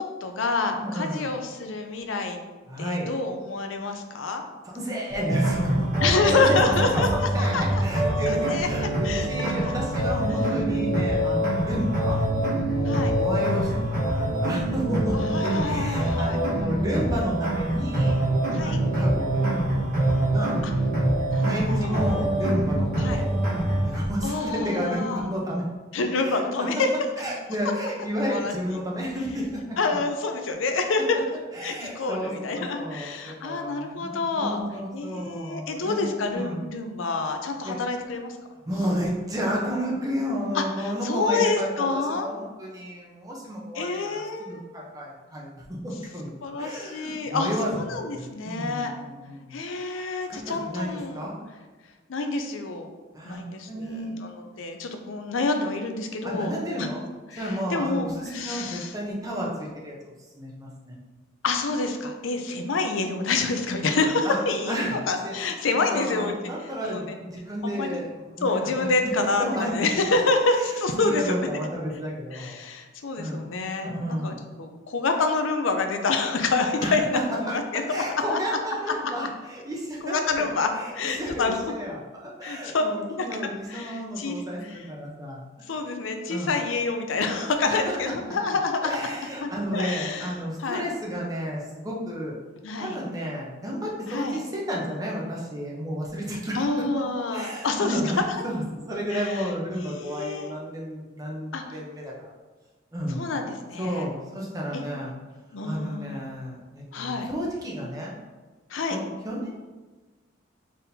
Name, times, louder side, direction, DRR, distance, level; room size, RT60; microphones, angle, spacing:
voice 1, 0.0-2.4 2.8-4.4 6.0-7.1 7.4-7.8 8.3-9.7 11.2-11.3 12.9-13.1 13.5-13.7 15.1-16.4 18.5-18.8 20.6-20.7 21.3-22.1 23.0-23.2 24.2-25.3 25.9-26.9 28.3-28.5 29.8-31.3 31.6-34.6 34.9-38.4 40.5-40.6 41.0-42.3 43.8-44.7 46.4-48.9 49.5-51.2 52.1-52.9 53.2-54.3 54.6-56.9 57.3-58.9 61.4-66.4 66.8-67.2 67.6-68.0 68.4-71.6 72.3-78.0 78.3-78.4 80.0-80.7 80.9-81.6 82.4-83.3 83.7-84.4 84.7-84.8 85.7-88.9 89.4-90.3 90.6-90.8 92.6-93.0 94.1-94.4 96.5-98.0 99.1-99.5 99.7-100.5 101.5-101.6 103.2-104.1 104.7-104.8 105.5-106.2 106.9-107.3 108.7-109.0, left 3 dB, 85° left, 5 dB, 0.5 m, -27 dB
voice 2, 0.8-1.3 2.7-3.1 4.6-12.2 12.7-18.2 18.6-19.8 20.2-20.6 21.0-23.2 23.6-25.6 26.2-26.7 27.2-30.0 31.5-36.6 37.6-37.8 38.6-46.3 46.6-49.6 50.3-51.4 53.1-54.1 56.2-57.0 57.4-60.9 64.2-64.4 64.7-65.0 65.2-65.4 65.7-69.1 69.4-69.7 70.0-72.6 73.2-73.4 73.8-74.4 76.8-77.2 77.5-77.6 77.9-85.7 86.3-86.5 87.7-88.4 88.8-92.3 92.8-97.0 97.3-102.3 102.9-103.2 103.8-105.1 105.6-108.1 108.9-109.5, equal, 20° right, -3 dB, 0.7 m, -32 dB
sound 1, 5.1-24.0, right 1 dB, 45° right, 1.4 m, -25 dB
4.1 x 3.7 x 2.7 m, 1.3 s
head